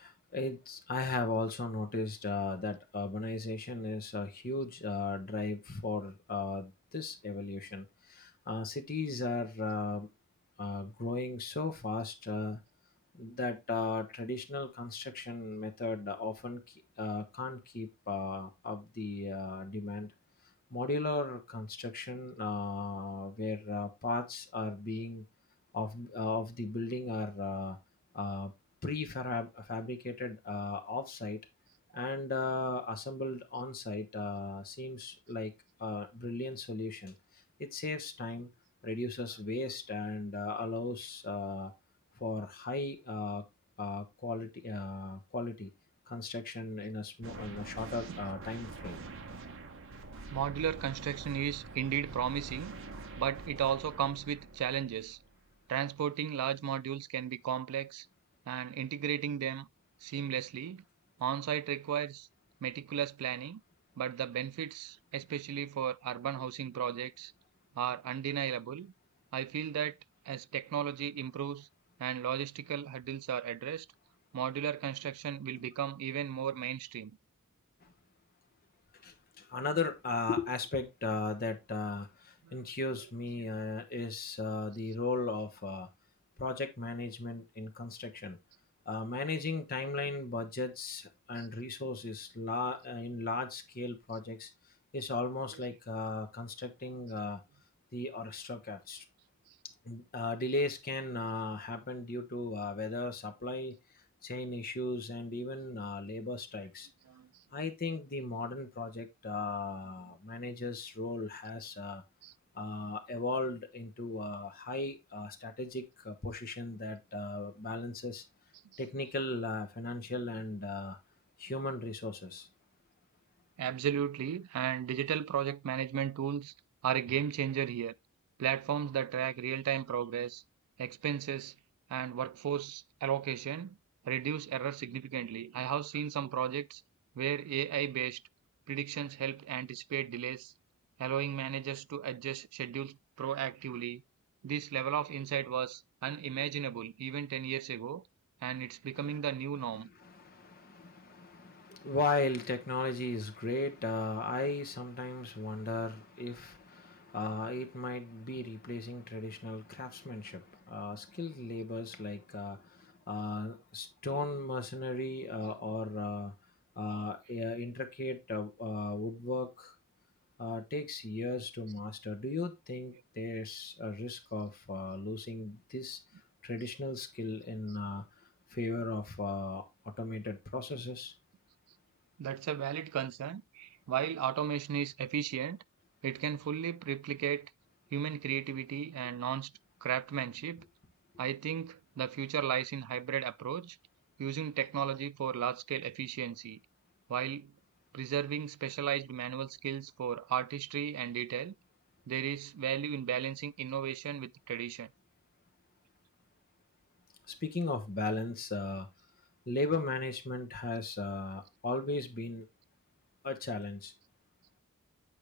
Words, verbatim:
It's I have also noticed uh, that urbanization is a huge uh, drive for uh, this evolution. Uh, cities are uh, uh, growing so fast uh, that uh, traditional construction method often ke- uh, can't keep uh, up the uh, demand. Modular construction, uh, where uh, parts are being of of the building are uh, uh, prefabricated uh, off-site and uh, assembled on-site, uh, seems like a brilliant solution. It saves time, reduces waste, and uh, allows uh, for high uh, uh, quality uh, quality construction in a, sm- in a shorter uh, time frame. Modular construction is indeed promising, but it also comes with challenges. Transporting large modules can be complex, and integrating them seamlessly on site requires meticulous planning, but the benefits, especially for urban housing projects, are undeniable. I feel that as technology improves and logistical hurdles are addressed, modular construction will become even more mainstream. Another uh, aspect uh, that uh, intrigues me uh, is uh, the role of uh, project management in construction. Uh, managing timeline, budgets, and resources la- uh, in large scale projects is almost like uh, constructing uh, the orchestra. Uh, delays can uh, happen due to uh, weather, supply chain issues, and even uh, labor strikes. I think the modern project uh, manager's role has uh, uh, evolved into a high uh, strategic uh, position that uh, balances technical, uh, financial, and uh, human resources. Absolutely, and digital project management tools are a game changer here. Platforms that track real time progress, expenses, and workforce allocation reduce error significantly. I have seen some projects where A I based predictions helped anticipate delays, allowing managers to adjust schedules proactively. This level of insight was unimaginable even ten years ago, and it's becoming the new norm. While technology is great, uh, I sometimes wonder if uh, it might be replacing traditional craftsmanship. Uh, skilled labors like uh, uh, stone masonry uh, or uh, uh, yeah, intricate uh, uh, woodwork uh, takes years to master. Do you think there's a risk of uh, losing this traditional skill in uh, favor of uh, automated processes? That's a valid concern. While automation is efficient, it can fully replicate human creativity and non craftsmanship. I think the future lies in hybrid approach, using technology for large scale efficiency while preserving specialized manual skills for artistry and detail. There is value in balancing innovation with tradition. Speaking of balance, uh, labor management has uh, always been a challenge.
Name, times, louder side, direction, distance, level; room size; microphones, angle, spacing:
voice 1, 0.0-10.1 10.6-12.6 13.1-20.1 20.7-25.2 25.7-27.8 28.1-28.5 28.8-31.4 31.9-35.5 35.8-37.1 37.6-38.5 38.8-41.7 42.2-43.4 43.8-45.7 46.1-49.0 77.8-77.9 79.0-85.9 86.4-88.4 88.9-94.5 94.9-97.4 97.9-99.0 99.8-103.7 104.2-106.9 107.5-112.0 112.5-118.2 118.8-121.0 121.4-122.5 150.0-166.3 166.8-169.7 170.4-176.0 176.4-178.0 178.5-179.6 180.0-181.1 207.3-208.9 209.5-212.4 213.2-213.9, left 3 dB, 40° left, 1.1 m, -37 dB
sound 1, 47.2-55.4, right 3 dB, 60° right, 1.0 m, -46 dB
voice 2, 50.3-52.8 53.2-55.2 55.7-58.1 58.5-59.7 60.0-60.8 61.2-62.3 62.6-63.6 64.0-67.3 67.8-68.9 69.3-70.0 70.3-71.7 72.0-73.9 74.3-77.1 82.5-82.6 82.9-83.1 91.4-91.5 95.5-95.7 107.1-107.3 112.2-112.3 118.7-118.8 123.6-126.5 126.8-127.9 128.4-130.4 130.8-131.5 131.9-133.8 134.0-136.8 137.2-138.2 138.7-140.5 141.0-144.0 144.4-148.0 148.4-149.9 164.0-164.4 165.5-165.6 166.9-167.2 182.2-185.6 186.0-187.5 187.9-189.5 189.8-190.6 191.2-193.8 194.2-196.6 197.1-197.5 197.9-201.5 202.1-204.9, right 9 dB, 90° right, 0.3 m, -35 dB
8.5 x 4.7 x 3.3 m
head